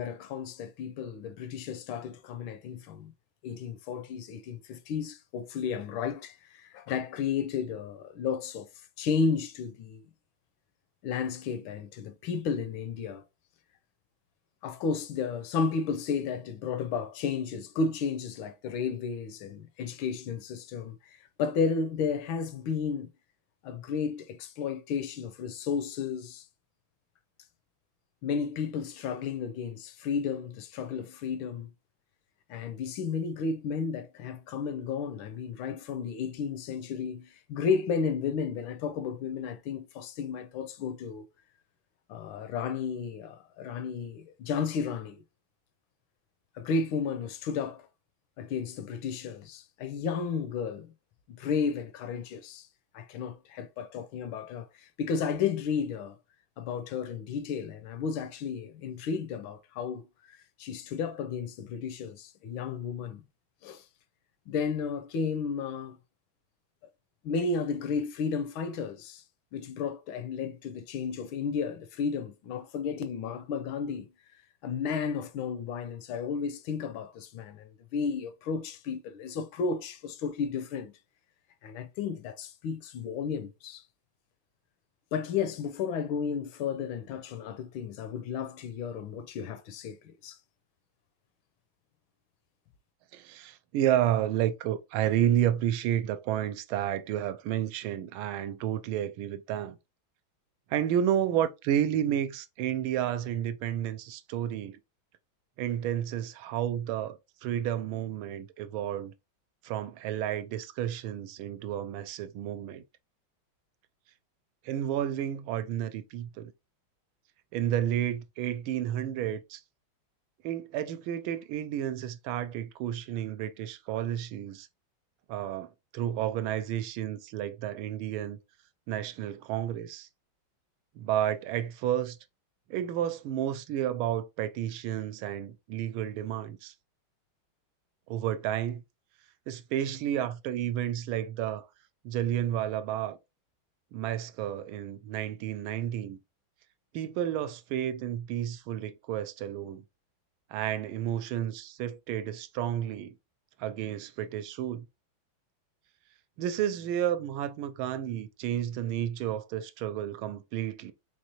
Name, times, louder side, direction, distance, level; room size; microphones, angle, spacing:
voice 1, 0.0-3.1 3.4-8.7 9.0-10.0 11.0-13.2 14.6-23.1 23.6-26.4 28.2-31.7 32.5-41.2 42.1-45.2 46.5-47.9 48.4-50.9 51.3-52.7 52.9-56.2 56.6-63.2 63.6-63.8 64.5-66.0 67.2-69.2 69.5-74.1 74.6-80.9 81.6-83.8 85.1-90.4, left 5 dB, 80° left, 1.4 m, -33 dB
voice 2, 93.1-99.8 100.7-104.8 105.6-109.1 109.6-112.8 114.6-116.5 117.5-119.6 120.4-124.7 125.3-128.4 128.9-130.1 130.9-132.2 132.7-136.7 138.1-138.8 139.5-141.7 142.0-143.2 143.9-146.2 146.9-149.8 150.5-153.1 153.6-154.8 156.4-160.9, right 11 dB, 85° right, 1.4 m, -31 dB
4.2 x 3.2 x 3.0 m
omnidirectional pair, 2.2 m